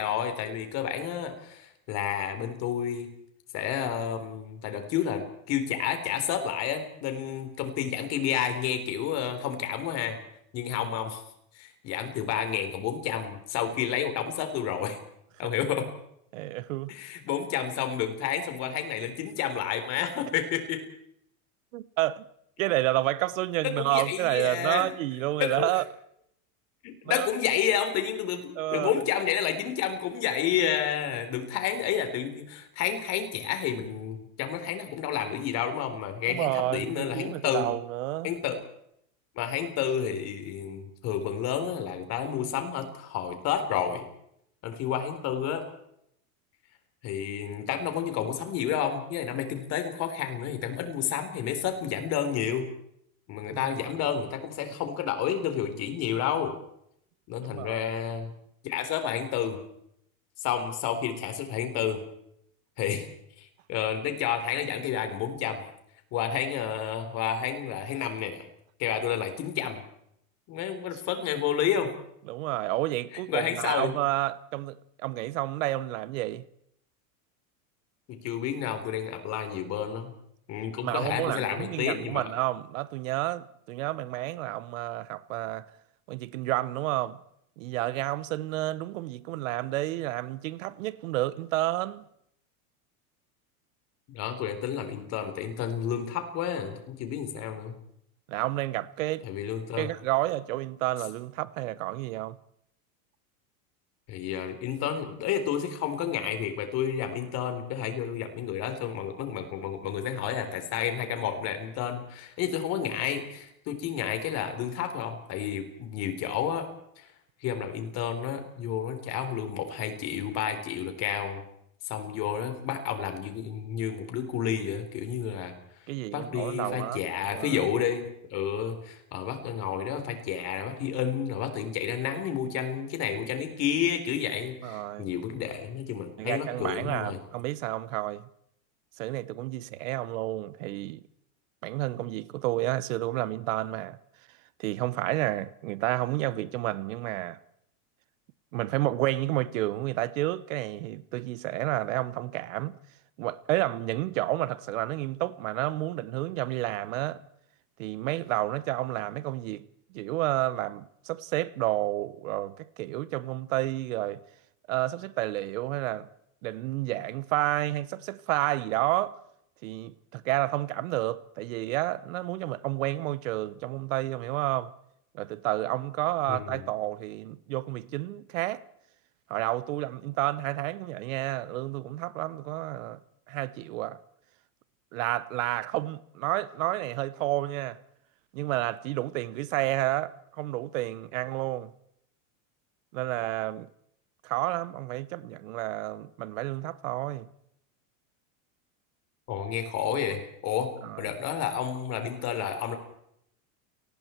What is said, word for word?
Rồi, tại vì cơ bản á, là bên tôi sẽ ờ, tại đợt trước là kêu trả trả shop lại á, nên công ty giảm ca pê i nghe kiểu ờ, thông cảm quá ha, nhưng không không, giảm từ ba ngàn còn bốn trăm, sau khi lấy một đống shop tôi rồi. Ông hiểu không? Ừ. Bốn trăm xong được tháng, xong qua tháng này lên chín trăm lại, má ơi. Ờ, cái này là đâu phải cấp số Nó nhân đâu cũng không, cái này vậy là nó à. gì luôn Nó rồi cũng đó. nó Nó cũng vậy à, ông, tự nhiên từ, từ, từ ờ, bốn trăm vậy nó lại chín trăm cũng vậy à. Được tháng ấy là tự tháng tháng trả thì mình trong đó tháng nó cũng đâu làm được gì đâu đúng không, mà nghe đúng tháng thấp rồi, điểm chi nữa là phí tháng mình tư. đầu nữa. Tháng tư mà tháng tư thì thường phần lớn á là người ta mua sắm ở hồi Tết rồi, nên khi qua tháng tư á thì người ta cũng đâu có nhu cầu mua sắm nhiều đâu không, với lại năm nay kinh tế cũng khó khăn nữa thì người ta cũng ít mua sắm, thì mấy shop cũng giảm đơn nhiều, mà người ta giảm đơn người ta cũng sẽ không có đổi đơn vị chỉ nhiều đâu, nên Đúng thành rồi. ra trả shop vào tháng tư. Xong sau khi trả shop vào tháng tư thì ờ, nó cho tháng nó giảm ca pê i còn bốn trăm, qua tháng ờ, qua tháng là tháng năm nè, ca pê i tôi lên lại chín trăm. Mấy có phất nghe vô lý không? Đúng rồi, ủa vậy cuối Rồi cùng tháng là ông sau ờ, trong ông nghỉ xong ở đây ông làm cái gì tôi chưa biết nào, tôi đang apply nhiều bên lắm. Ừ, cũng mà có ông không thể muốn tôi sẽ làm làm đúng chuyên tiếp ngành của nhưng mình mà không đó? Tôi nhớ tôi nhớ mang máng là ông ờ, học uh, quản trị kinh doanh đúng không? Bây giờ ra ông xin ờ, đúng công việc của mình làm đi, làm chân thấp nhất cũng được, intern. đó tôi đang tính làm intern, mà tại intern lương thấp quá tôi cũng chưa biết làm sao nữa. Là ông đang gặp cái Tại vì lương cái intern, gắt gối ở chỗ intern là lương thấp hay là còn cái gì không? thì uh, intern đấy là tôi sẽ không có ngại việc mà tôi làm intern, có thể vô gặp những người đó xong mọi, mọi, mọi, mọi, mọi người sẽ hỏi là tại sao em hai k một làm intern. Thế tôi không có ngại, tôi chỉ ngại cái là lương thấp thôi không, tại vì nhiều chỗ á, khi em làm intern á vô nó trả ông lương một hai triệu ba triệu là cao, xong vô đó bắt ông làm như như một đứa cu li vậy, kiểu như là Cái gì bắt khổ lên đi đầu pha hả? trà, ví dụ đi, ừ, rồi bắt ngồi đó pha trà, rồi bắt đi in, rồi bắt tiện chạy ra nắng đi mua tranh cái này mua tranh cái kia, kiểu vậy. Rồi Nhiều vấn đề, nói chung mình thấy ra mắc căn cười bản lắm là thôi. ông biết sao không Khôi, sự này tôi cũng chia sẻ với ông luôn. Thì bản thân công việc của tôi á, hồi xưa tôi cũng làm intern mà, thì không phải là người ta không muốn giao việc cho mình, nhưng mà mình phải một quen với cái môi trường của người ta trước. Cái này thì tôi chia sẻ là để ông thông cảm. Ấy là những chỗ mà thật sự là nó nghiêm túc mà nó muốn định hướng cho ông đi làm á, thì mấy lúc đầu nó cho ông làm mấy công việc kiểu ờ, làm sắp xếp đồ rồi các kiểu trong công ty, rồi ờ, sắp xếp tài liệu hay là định dạng file hay sắp xếp file gì đó. Thì thật ra là thông cảm được, tại vì á nó muốn cho mình ông quen cái môi trường trong công ty, ông hiểu không? Rồi từ từ ông có Ừ. uh, title thì vô công việc chính khác. Hồi đầu tôi làm intern hai tháng cũng vậy nha, lương tôi cũng thấp lắm, tôi có uh, hai triệu à. Là là không, nói nói này hơi thô nha, nhưng mà là chỉ đủ tiền gửi xe thôi á, không đủ tiền ăn luôn. Nên là khó lắm, ông phải chấp nhận là mình phải lương thấp thôi. Ồ nghe khổ vậy. Ủa mà Rồi. đợt đó là ông làm intern là ông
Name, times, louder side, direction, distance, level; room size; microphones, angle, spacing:
voice 1, 0.0-3.1 3.5-10.2 10.5-11.2 11.6-15.0 15.4-15.9 16.9-20.8 23.6-24.9 25.4-25.7 26.8-37.7 38.2-38.6 39.4-44.0 44.6-45.6 47.0-52.7 53.3-56.5 57.3-58.3 58.6-59.6 60.4-62.0 62.8-63.1 63.4-65.6 66.1-68.4 68.8-69.8 70.5-71.9 73.1-73.9 78.1-80.1 80.5-82.3 94.1-97.8 99.2-99.9 104.1-116.7 117.0-117.1 117.4-121.4 121.8-125.5 126.1-137.2 176.3-176.6 199.3-200.7 201.0-202.8, left 9 dB, 35° left, 4.0 m, -30 dB
voice 2, 16.3-16.9 21.7-22.2 22.6-25.8 27.1-27.3 28.6-28.9 36.3-38.3 53.5-53.7 57.4-57.8 72.3-76.4 80.8-85.7 86.1-87.2 87.6-92.0 98.3-99.3 99.8-102.4 125.9-127.0 127.3-127.6 134.6-135.1 136.2-138.2 139.0-141.0 141.6-144.0 144.6-147.4 148.5-152.8 153.2-157.2 157.8-159.6 159.9-164.2 164.7-166.1 166.4-169.2 169.6-174.7 175.2-178.6 179.3-183.0 183.3-184.0 184.9-187.8 188.3-191.7 192.9-193.7 194.2-197.3 200.8-201.1, right 17 dB, 65° right, 1.0 m, -30 dB
29.5 x 19.5 x 4.6 m
supercardioid pair, 165°, 42 cm